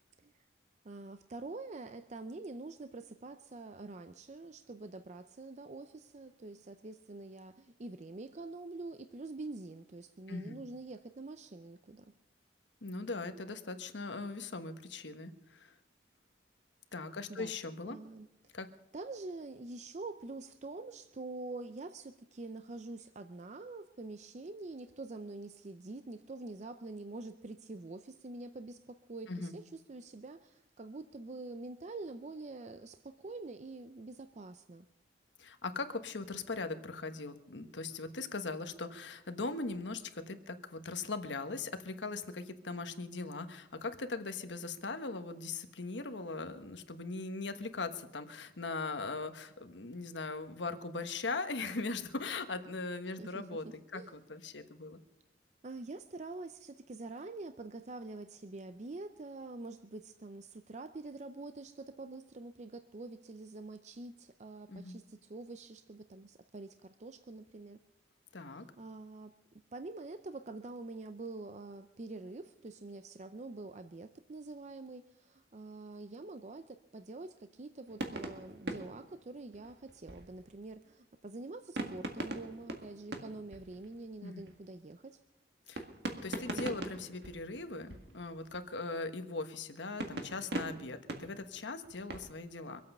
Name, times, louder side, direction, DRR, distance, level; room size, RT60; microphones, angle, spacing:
voice 1, 0.8-12.0 17.3-17.5 17.9-18.3 18.9-34.9 53.2-53.4 53.9-54.2 55.6-67.8 68.5-69.3 69.7-85.2, right 2 dB, 40° right, 9 dB, 0.5 m, -46 dB
voice 2, 10.3-10.6 12.8-15.7 16.9-18.0 18.5-18.7 29.3-29.5 35.4-53.7 53.9-54.0 54.3-55.0 64.7-65.0 68.3-68.6 84.2-84.5 85.7-85.8 86.2-92.8, left 3 dB, 80° left, 8 dB, 1.3 m, -40 dB
sound 1, 77.9-80.6 81.7-84.1 84.4-84.6 85.8-88.7 90.0-92.2, right 2 dB, 65° right, 1.8 m, -42 dB
25.0 x 8.5 x 5.5 m, 0.93 s
head